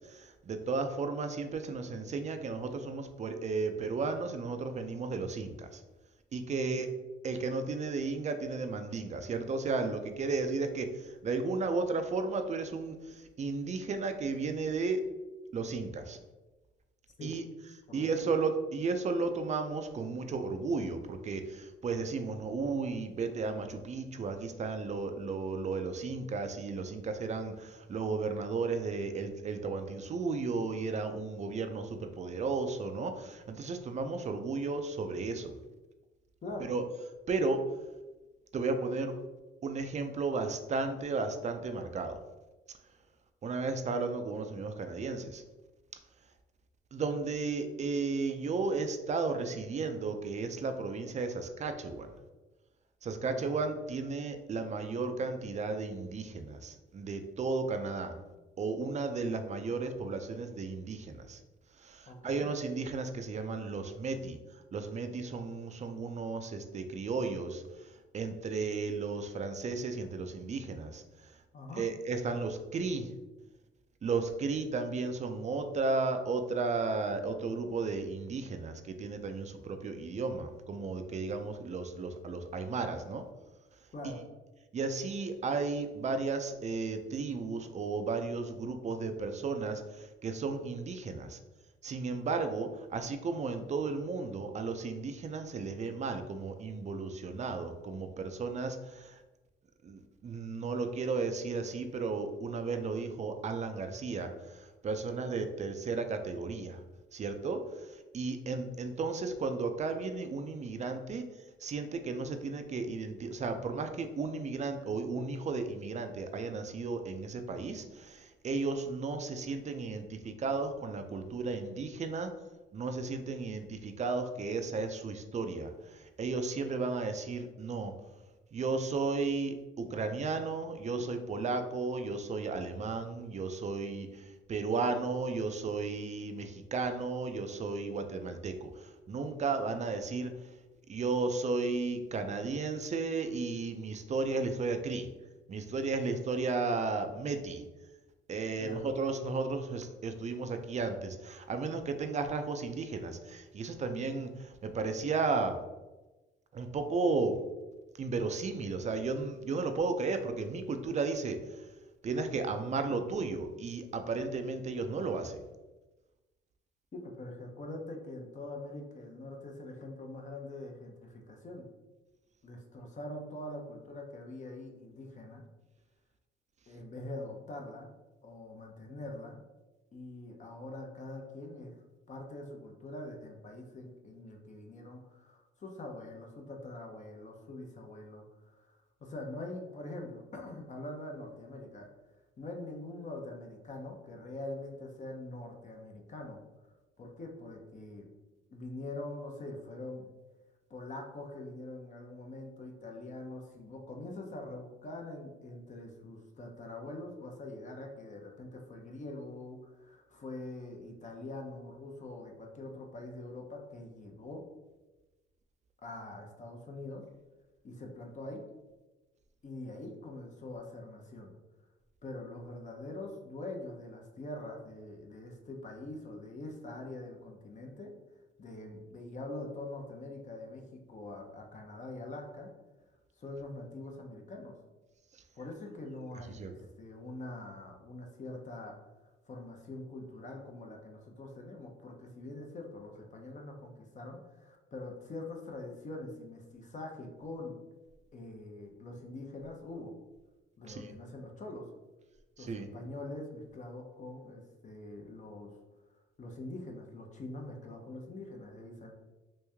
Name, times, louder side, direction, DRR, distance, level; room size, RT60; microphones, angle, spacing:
voice 1, 0.0-5.8 6.3-6.9 7.2-15.1 15.5-16.2 17.2-17.4 17.9-35.6 36.7-36.8 37.3-37.6 38.5-39.2 39.6-42.2 43.4-45.4 46.9-52.1 53.0-58.2 58.6-61.4 61.8-64.4 64.7-71.3 71.8-73.1 74.0-83.2 84.7-91.4 91.8-99.2 99.8-106.8 107.1-111.2 111.6-122.3 122.7-127.9 128.5-140.3 140.9-145.1 145.5-147.6 148.3-155.6 156.5-157.4 158.0-161.7 162.0-165.4 235.1-235.2 236.3-236.5 250.7-250.9 252.4-252.7, right 4 dB, 35° right, 7 dB, 0.4 m, -34 dB
voice 2, 17.9-18.3 36.4-36.7 53.2-53.6 62.1-62.5 71.5-71.9 83.9-84.2 148.6-148.9 166.9-171.7 172.4-175.4 176.7-177.9 178.2-179.4 179.9-181.7 182.1-191.9 192.4-196.4 197.0-198.1 198.5-200.1 200.7-214.4 215.8-217.1 217.6-218.5 219.4-221.3 222.0-227.9 228.4-232.5 233.2-234.6 235.3-238.8 239.3-247.6 248.1-249.9 250.6-251.7 252.4-255.5 256.2-258.9, left 2 dB, 40° left, 2 dB, 0.7 m, -44 dB
3.1 x 2.6 x 3.4 m, 1.1 s
cardioid pair, 90°, 20 cm